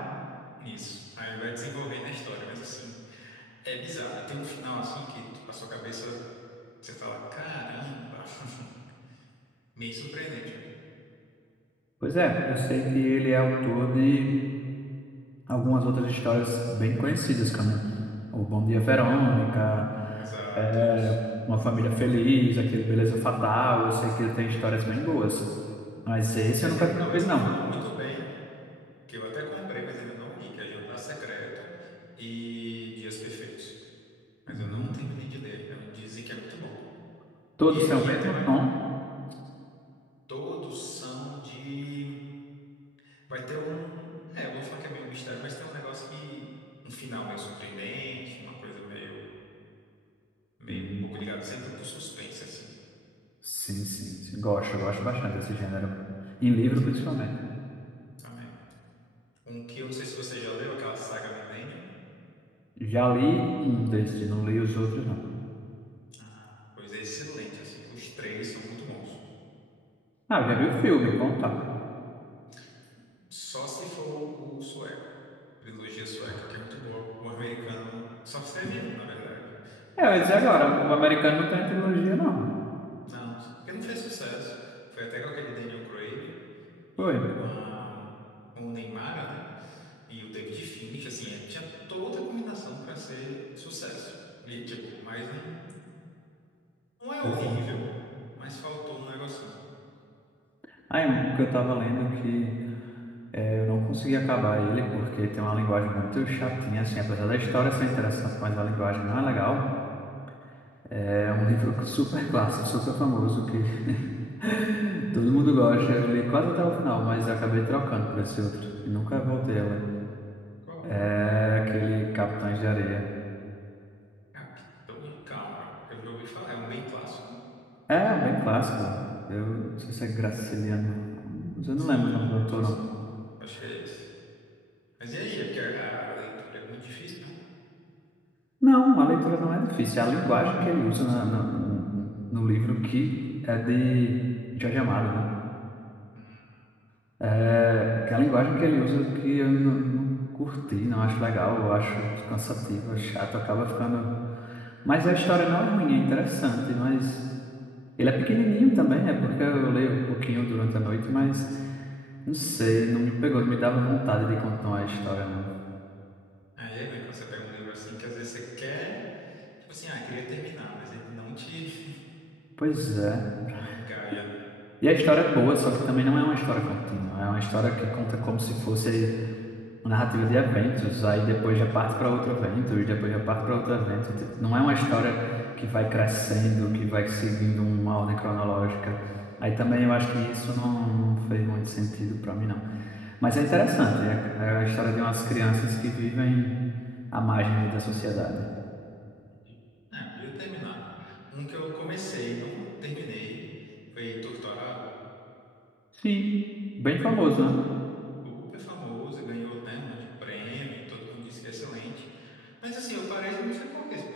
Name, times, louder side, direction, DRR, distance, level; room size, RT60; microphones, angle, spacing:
voice 1, 0.6-6.2 6.8-8.6 9.1-9.2 9.8-10.6 20.2-21.2 26.6-28.3 29.1-33.7 34.5-36.7 37.7-38.4 40.3-42.2 43.0-46.5 46.8-49.2 50.6-52.7 56.8-57.0 58.2-58.5 59.5-61.9 66.2-69.2 72.5-72.7 73.2-75.0 75.6-80.3 80.7-80.8 83.1-86.4 87.0-87.1 87.4-88.1 88.5-94.1 94.4-95.7 97.0-97.8 98.3-99.6 120.7-120.9 124.3-124.4 124.9-127.4 131.8-132.9 133.4-134.0 135.0-137.4 146.1-146.5 166.6-172.0 173.6-174.4 199.5-199.6 199.9-204.9 208.2-214.1, equal, 70° left, -1 dB, 7.8 m, -38 dB
voice 2, 12.0-14.4 15.5-17.8 18.3-20.3 20.6-21.2 21.5-25.4 26.1-27.4 34.5-35.1 37.6-38.7 50.7-51.2 53.4-55.9 56.4-57.3 62.8-65.2 70.3-71.5 80.0-82.5 87.0-87.3 97.2-97.5 100.9-102.5 103.3-109.7 110.9-114.1 114.4-118.5 118.8-119.8 120.8-123.1 127.9-129.0 129.3-132.8 138.6-143.1 143.4-144.2 144.5-145.2 147.2-154.1 154.3-157.2 158.0-161.8 162.3-165.5 172.6-173.8 174.8-179.3 179.8-189.0 189.4-196.5 197.1-198.4 206.0-206.3 206.8-207.6, equal, 10° left, -2 dB, 2.8 m, -25 dB
27.0 x 25.0 x 7.7 m, 2.5 s
head